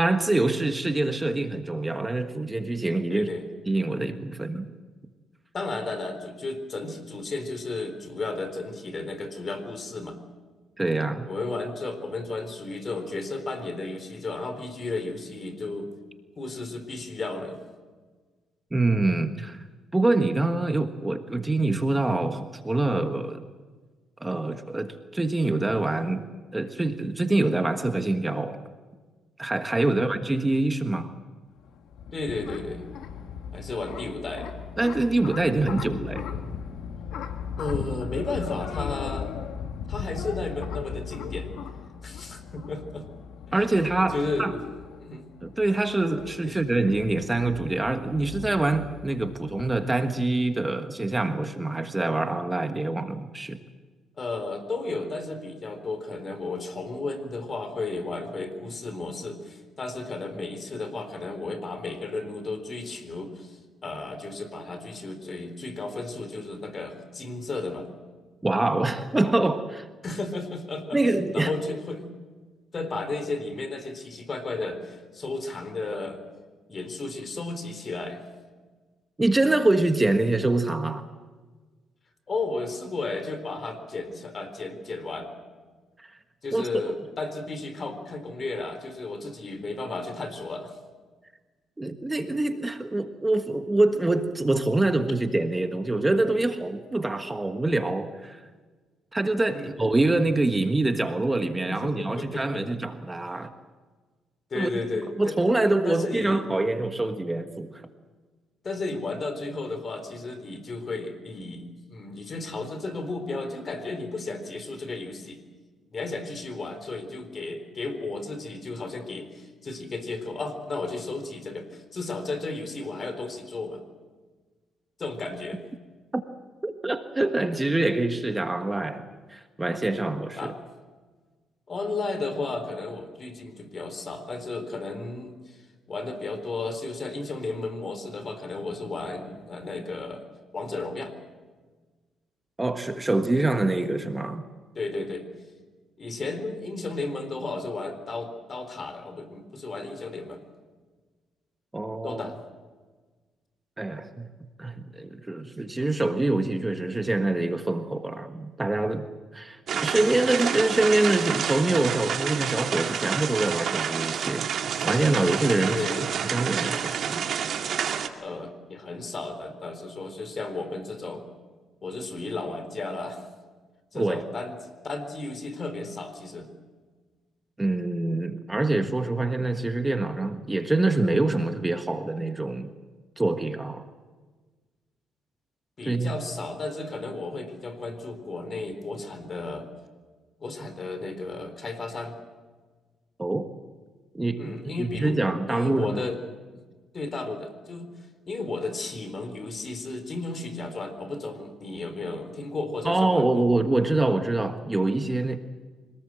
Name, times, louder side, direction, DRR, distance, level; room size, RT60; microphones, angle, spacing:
voice 1, 0.0-3.3 3.7-4.7 10.8-11.3 18.7-19.6 19.9-23.4 24.2-28.6 29.4-31.1 34.8-36.3 43.5-44.5 45.4-53.6 68.4-69.9 70.9-71.5 79.2-81.1 86.0-86.1 86.5-86.6 91.8-98.4 99.1-103.5 104.5-104.7 105.1-107.8 126.1-126.2 126.6-130.5 142.6-144.4 151.7-152.2 153.8-154.3 154.6-159.0 159.3-165.8 166.2-167.2 173.9-174.2 177.6-182.7 183.2-183.8 185.8-186.1 193.2-193.5 194.1-196.0 202.8-205.4, right 2 dB, 15° right, 7 dB, 1.4 m, -25 dB
voice 2, 3.1-3.4 5.5-10.2 11.2-15.9 16.4-17.6 29.8-30.2 32.1-32.8 33.5-34.5 37.6-39.3 39.9-41.5 42.0-43.1 44.1-44.6 45.0-45.2 46.4-46.7 54.2-67.9 70.0-72.1 72.7-76.2 76.7-78.2 82.3-85.3 86.4-90.8 99.5-99.7 101.5-102.6 104.5-105.4 105.8-106.4 108.6-115.4 115.9-123.8 125.0-125.6 130.3-130.5 131.7-135.3 135.9-140.2 140.5-141.1 144.8-145.2 146.0-150.4 152.0-152.3 165.7-166.1 168.2-171.3 171.8-173.2 173.9-174.5 174.8-176.5 185.8-189.7 190.4-192.2 194.4-195.2 195.5-196.2 196.5-196.6 196.9-197.9 198.3-203.5, left 3 dB, 40° left, 9 dB, 4.0 m, -33 dB
sound 1, 31.6-49.7, left 7 dB, 80° left, 1.5 m, -37 dB
sound 2, 159.7-168.1, right 7 dB, 65° right, 2.0 m, -29 dB
25.5 x 19.0 x 7.8 m, 1.4 s
cardioid pair, 90°, 0 cm